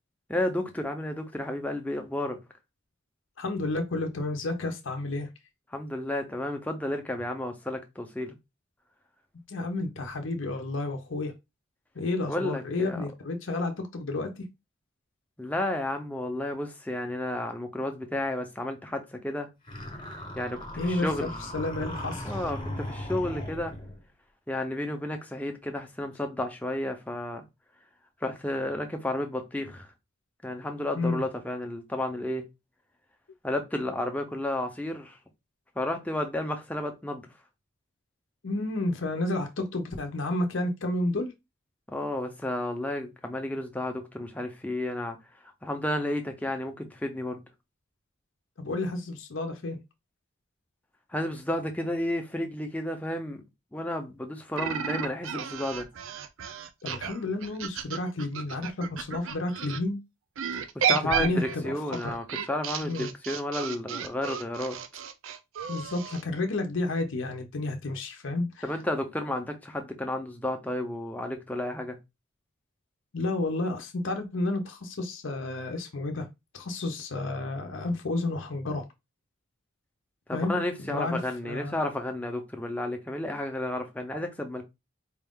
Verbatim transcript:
يا دكتور، عامل ايه يا دكتور يا حبيب قلبي؟ ايه اخبارك؟ الحمد لله كله تمام. ازيك يا اسطى؟ عامل ايه؟ الحمد لله تمام. اتفضل اركب يا عم، اوصلك التوصيل. يا عم انت حبيبي والله واخويا. ايه بقول الاخبار؟ لك ايه يا ابني، يا... انت بقيت شغال على التوك توك دلوقتي؟ لا يا عم والله، بص يعني انا على الميكروباص بتاعي بس عملت حادثه كده. يعني كنت في ايه بس؟ الف الشغل. سلامه، ايه اللي حصل؟ اه كنت في الشغل كده. يعني بيني وبينك سعيد كده، حسيت إن انا مصدع شويه، ف رحت راكب في عربيه بطيخ. يعني الحمد لله قدر امم. لطف، يعني ال- طبعا الايه، قلبت العربيه كلها عصير. فرحت وديها المغسله بقى تنضف. امم فنزل على التوك توك بتاع ابن عمك يعني الكام يوم دول؟ اه بس والله عمال يجيله صداع يا دكتور، مش عارف في ايه. انا الحمد لله أنا لقيتك، يعني ممكن تفيدني برضه. طب قول لي، حاسس بالصداع ده فين؟ حاسس بالصداع ده كده ايه في رجلي كده، فاهم؟ وانا بدوس فرامل دايما احس بالصداع ده. طب الحمد لله ان هو مش في دراعك اليمين، عارف لو كان صداع في دراعك اليمين كنت عارف كانت اعمل الدنيا هتبقى في الدركسيون، انا خطر. ما كنتش عارف اعمل امم. الدركسيون ولا ال- غير الغيارات. بالظبط، لكن رجلك دي عادي يعني الدنيا هتمشي، فاهم؟ طب انت يا دكتور ما عندكش حد كان عنده صداع طيب وعالجت ولا اي حاجه؟ لا والله، اصل انت عارف ان انا تخصص آه اسمه ايه ده، تخصص آه انف واذن وحنجره. طب انا فاهم نفسي اعرف وعارف اغني، نفسي آه اعرف اغني يا دكتور، بالله عليك اعمل لي اي حاجه غير اعرف اغني، عايز اكسب ملك.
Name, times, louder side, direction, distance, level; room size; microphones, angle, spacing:
voice 1, 0.3-2.4 5.7-8.3 12.3-13.0 15.4-19.5 20.3-20.6 20.9-21.3 22.2-23.7 24.5-27.4 28.2-29.9 30.4-32.5 33.4-35.2 35.8-37.3 41.9-45.2 45.6-47.4 51.1-53.4 53.7-55.9 60.7-64.8 68.6-72.0 80.3-84.6, left 1 dB, 5° left, 0.6 m, -32 dB
voice 2, 3.4-5.3 9.5-11.3 11.9-14.4 20.8-22.4 30.9-31.2 38.4-41.3 48.6-49.8 56.8-60.0 61.0-61.7 62.0-62.1 62.8-63.1 65.7-68.7 73.1-76.3 76.5-78.8 80.3-80.6 80.9-81.8, left 2 dB, 60° left, 0.7 m, -31 dB
sound 1, 19.7-24.0, left 1 dB, 25° left, 1.0 m, -37 dB
sound 2, 54.6-59.8 60.4-66.2, right 7 dB, 65° right, 0.5 m, -33 dB
4.4 x 2.4 x 3.6 m
head